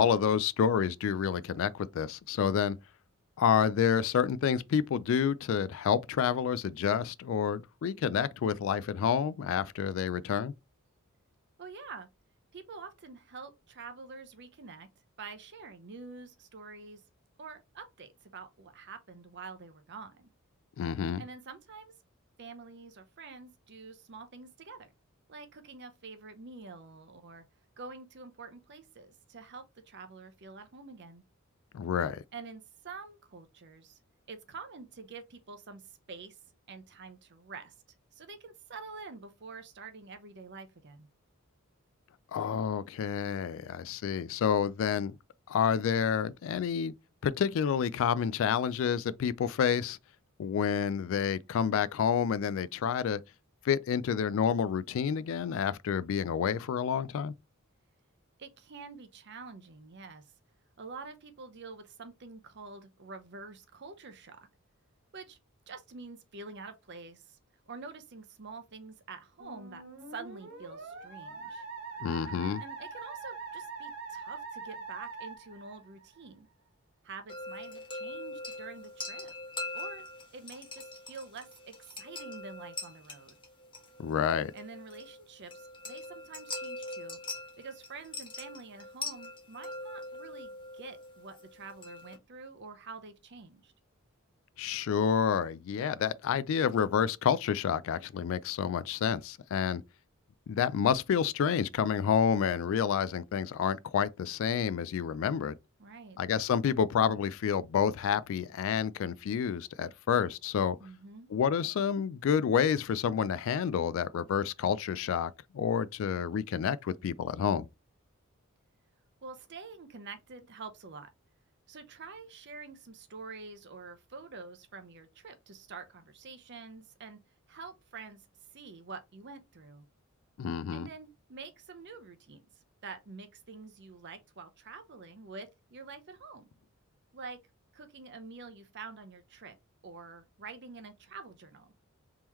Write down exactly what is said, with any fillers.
all of those stories do really connect with this. So then, are there certain things people do to help travelers adjust or reconnect with life at home after they return? Well, yeah, people often help travelers reconnect by sharing news, stories, or updates about what happened while they were gone. Hmm. And then sometimes families or friends do small things together, like cooking a favorite meal or going to important places to help the traveler feel at home again. Right. And in some cultures, it's common to give people some space and time to rest so they can settle in before starting everyday life again. Okay, I see. So then, are there any particularly common challenges that people face when they come back home and then they try to fit into their normal routine again after being away for a long time? It can be challenging, yes. A lot of people deal with something called reverse culture shock, which just means feeling out of place or noticing small things at home that suddenly feel strange. Hmm. And it can also just be tough to get back into an old routine. Habits might have changed during the trip, or it may just feel less exciting than life on the road. Right. And then relationships, they sometimes change too, because friends and family at home might not really get what the traveler went through or how they've changed. Sure. Yeah, that idea of reverse culture shock actually makes so much sense. And that must feel strange coming home and realizing things aren't quite the same as you remembered. Right. I guess some people probably feel both happy and confused at first. So, Hmm. what are some good ways for someone to handle that reverse culture shock or to reconnect with people at home? Well, staying connected helps a lot. So try sharing some stories or photos from your trip to start conversations and help friends see what you went through. And Hmm. then make some new routines that mix things you liked while traveling with your life at home, like cooking a meal you found on your trip or writing in a travel journal.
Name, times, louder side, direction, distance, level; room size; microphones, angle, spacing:
voice 1, 0.0-2.8 3.4-10.5 20.8-21.2 31.7-32.2 42.3-45.2 45.5-46.9 47.2-50.0 50.4-53.2 53.6-57.3 72.0-72.6 84.0-84.5 94.6-99.8 100.5-105.5 106.2-110.8 111.3-117.7 130.4-130.9, left 7 dB, 65° left, 0.3 m, -29 dB
voice 2, 11.6-12.1 12.5-14.9 15.2-17.0 17.4-20.3 21.2-21.9 22.4-24.9 25.3-27.4 27.8-31.2 32.3-34.0 34.3-36.4 36.7-37.7 38.1-41.1 58.4-60.2 60.8-64.4 65.1-65.4 65.7-67.4 67.7-69.8 70.1-71.7 72.6-76.5 77.0-79.3 79.7-80.0 80.3-83.4 84.5-87.2 87.6-93.7 105.8-106.2 110.8-111.3 119.2-121.1 121.7-127.2 127.5-128.2 128.5-129.9 130.7-132.4 132.8-136.5 137.1-137.4 137.7-139.6 139.8-141.7, right 4 dB, 55° right, 0.7 m, -47 dB
Musical instrument, 69.4-76.3, right 4 dB, 70° right, 1.7 m, -43 dB
sound 1, 77.3-92.2, left 2 dB, 25° left, 1.1 m, -43 dB
3.6 x 3.0 x 3.0 m
head